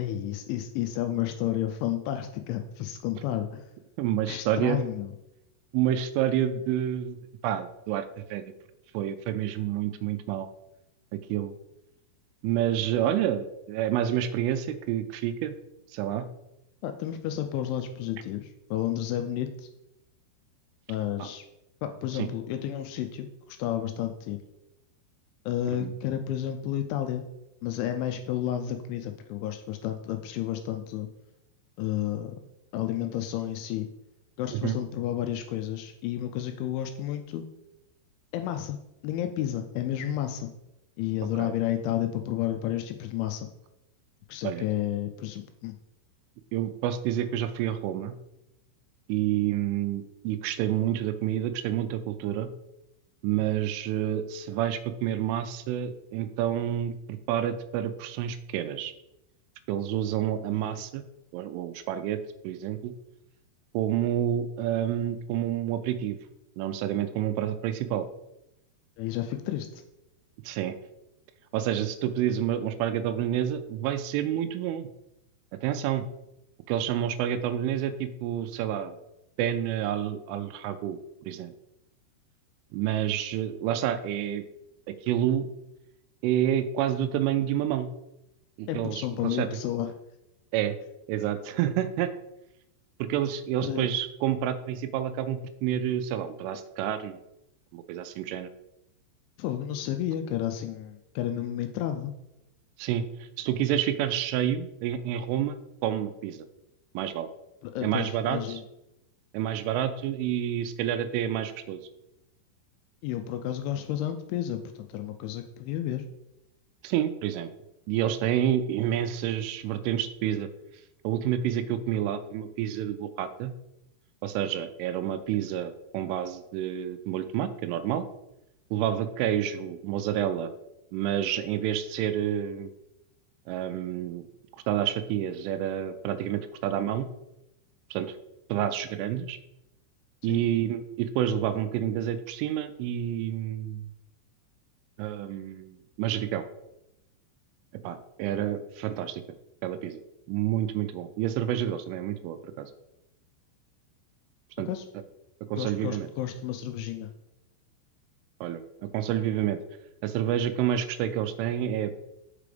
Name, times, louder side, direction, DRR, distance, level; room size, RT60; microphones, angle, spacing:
voice 1, 0.0-3.7 4.3-5.1 13.0-13.1 16.8-19.7 20.9-21.4 21.8-24.4 25.5-27.2 27.6-31.1 31.8-32.4 32.7-33.9 34.4-37.4 38.3-38.8 39.0-40.5 41.0-43.5 44.3-45.7 60.7-60.8 69.0-69.8 88.7-89.9 93.6-93.9 99.4-102.1 107.7-108.6 113.0-116.0 140.2-140.4 154.7-154.9 155.6-157.1, left 11 dB, 85° left, 7 dB, 2.7 m, -31 dB
voice 2, 4.0-4.8 5.7-7.2 7.4-8.1 8.3-8.5 8.9-10.5 11.1-11.5 12.4-15.6 15.9-16.3 21.2-21.3 22.1-22.3 25.7-25.9 34.5-34.8 41.4-41.5 44.4-44.7 46.5-48.2 49.1-52.5 53.2-58.9 59.7-61.0 61.3-62.2 62.4-62.9 63.7-66.2 66.6-68.1 70.4-70.8 71.5-74.9 75.6-76.0 76.7-79.0 79.4-81.5 82.7-84.4 85.0-85.5 86.2-87.9 88.6-89.5 90.5-90.8 91.1-92.1 93.0-97.2 97.7-98.5 102.8-105.6 105.8-106.5 106.9-107.3 107.8-108.6 109.3-111.8 116.8-117.5 117.9-120.5 121.0-123.5 124.2-128.1 128.7-130.5 130.9-132.7 133.5-134.2 134.7-137.1 137.9-138.2 138.5-139.4 140.2-143.9 145.0-146.4 147.8-149.2 149.6-150.0 150.3-152.7 154.6-154.7 155.5-156.1 158.4-158.6 158.9-159.6 160.0-161.9, right 11 dB, 85° right, 11 dB, 2.9 m, -29 dB
6.7 x 5.1 x 5.0 m, 0.90 s
omnidirectional pair, 5.7 m